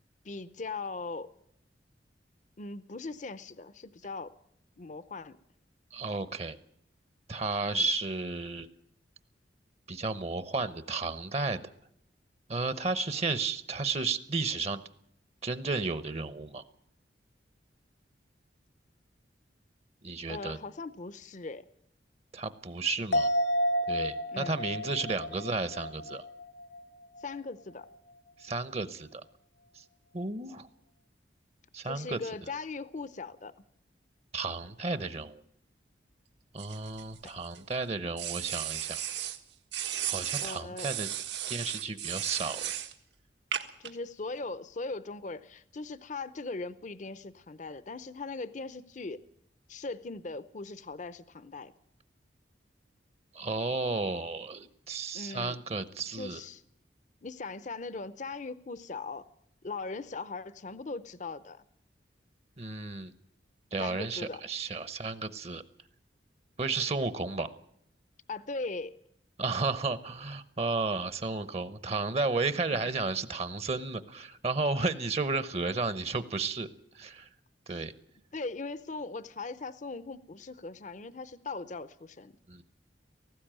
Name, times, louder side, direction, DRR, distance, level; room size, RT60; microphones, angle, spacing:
voice 1, 0.2-1.3 2.6-4.3 4.8-5.4 7.7-7.9 20.3-21.6 24.3-24.6 27.2-27.9 31.8-33.5 40.4-40.9 43.8-49.2 49.7-51.7 55.1-55.6 56.1-56.6 57.2-59.3 59.6-61.6 63.8-64.4 68.3-69.0 72.7-72.9 77.7-77.8 78.3-82.4, left 3 dB, 45° left, 15 dB, 0.7 m, -39 dB
voice 2, 5.9-6.6 7.3-8.7 9.9-11.6 12.5-14.8 15.4-16.6 20.0-20.6 22.3-23.3 23.9-26.2 28.4-29.2 30.1-30.7 31.7-32.2 34.3-35.4 36.5-39.0 40.0-41.1 41.5-42.8 53.3-56.4 62.6-63.1 63.7-65.6 66.6-67.5 69.4-76.7 76.9-77.3 77.7-77.9 82.5-82.6, right 3 dB, 35° right, 13 dB, 0.9 m, -33 dB
sound 1, 23.1-26.8 27.2-27.3, equal, 80° left, 1.0 m, -31 dB
sound 2, 36.6-37.6 38.2-39.4 39.7-42.9 43.5-43.9, right 11 dB, 80° right, 1.6 m, -35 dB
18.5 x 15.5 x 8.9 m, 0.73 s
head